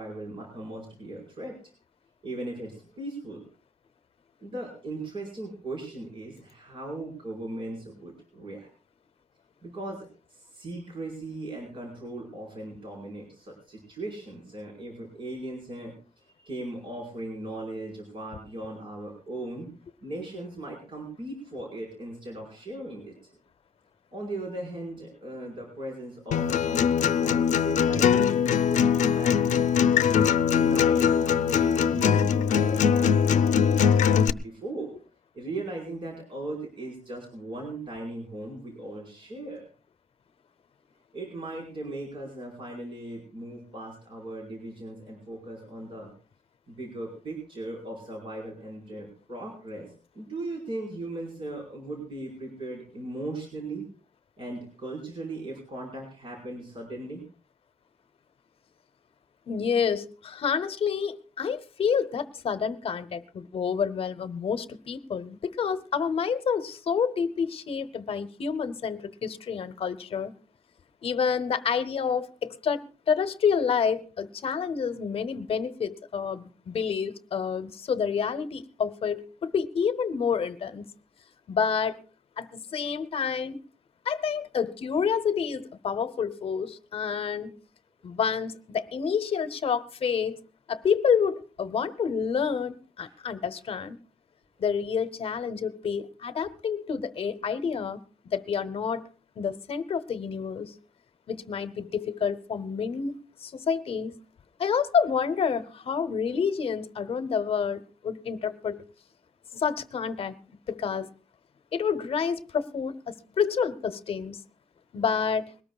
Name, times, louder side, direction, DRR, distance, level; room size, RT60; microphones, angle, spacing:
voice 1, 0.0-1.6 2.2-3.4 4.4-8.7 9.6-19.7 20.0-23.1 24.1-30.0 30.5-33.4 33.9-34.9 35.3-39.6 41.1-46.1 46.7-53.8 54.4-57.2 93.0-93.2, right 2 dB, 45° right, -1 dB, 5.0 m, -38 dB
Acoustic guitar, 26.3-34.3, left 7 dB, 85° left, 0.6 m, -22 dB
voice 2, 59.5-70.3 71.0-72.8 73.1-80.9 81.5-82.0 82.4-83.6 84.0-87.5 88.0-90.4 90.7-94.0 94.6-99.1 99.4-100.7 101.3-104.1 104.6-108.8 109.5-111.1 111.7-114.4 114.9-115.5, left 6 dB, 50° left, 13 dB, 0.9 m, -28 dB
21.5 x 19.0 x 2.4 m, 0.36 s
wide cardioid pair, 175°, 12 cm